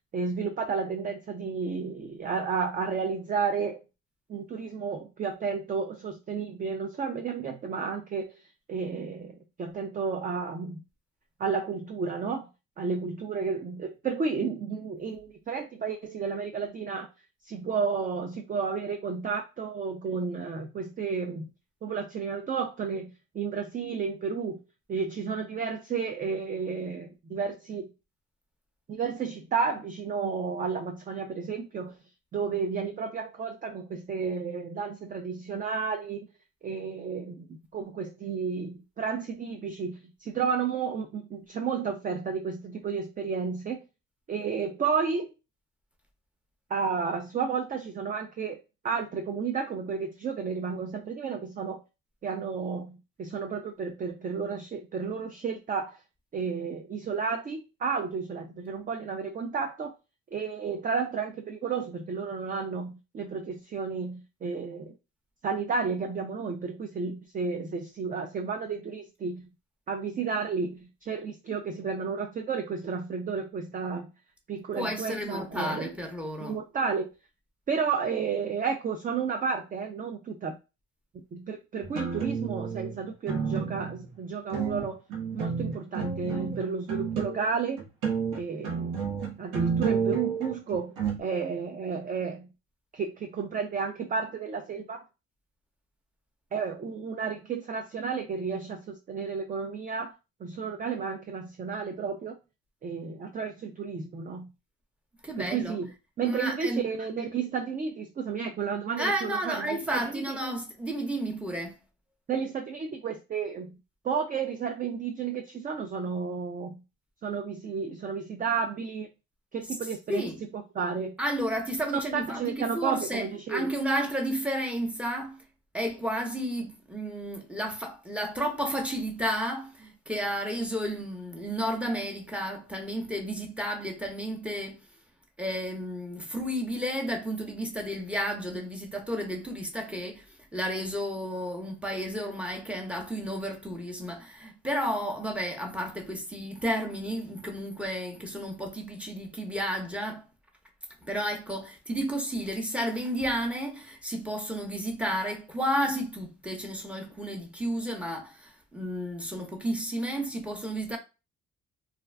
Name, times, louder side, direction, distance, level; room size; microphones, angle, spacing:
voice 1, 0.1-3.8 4.3-10.8 11.4-12.5 12.8-17.1 17.4-21.5 21.8-24.6 24.9-27.9 28.9-31.9 32.3-36.3 36.6-43.8 44.3-45.3 46.7-51.8 52.2-56.0 56.3-59.9 60.3-64.9 65.4-69.5 69.9-74.1 74.5-75.9 76.4-77.1 77.7-80.6 81.3-85.0 85.3-87.8 88.3-89.1 89.4-92.5 92.9-95.0 96.5-100.1 100.4-102.3 102.8-104.5 105.4-105.9 106.2-110.4 112.3-113.8 114.0-116.8 117.2-119.1 119.5-120.2 120.5-121.1 122.1-123.7, right 5 dB, 30° right, 0.4 m, -32 dB
voice 2, 74.8-76.6 105.2-105.8 106.2-106.8 109.0-111.8 120.1-120.4 121.2-125.4 125.7-134.8 135.4-150.2 151.0-161.0, equal, 5° right, 0.8 m, -32 dB
sound 1, 81.8-82.9 83.3-84.1 84.5-87.5 87.8-91.2, right 6 dB, 90° right, 1.0 m, -30 dB
2.4 x 2.2 x 3.3 m
cardioid pair, 90°, 30 cm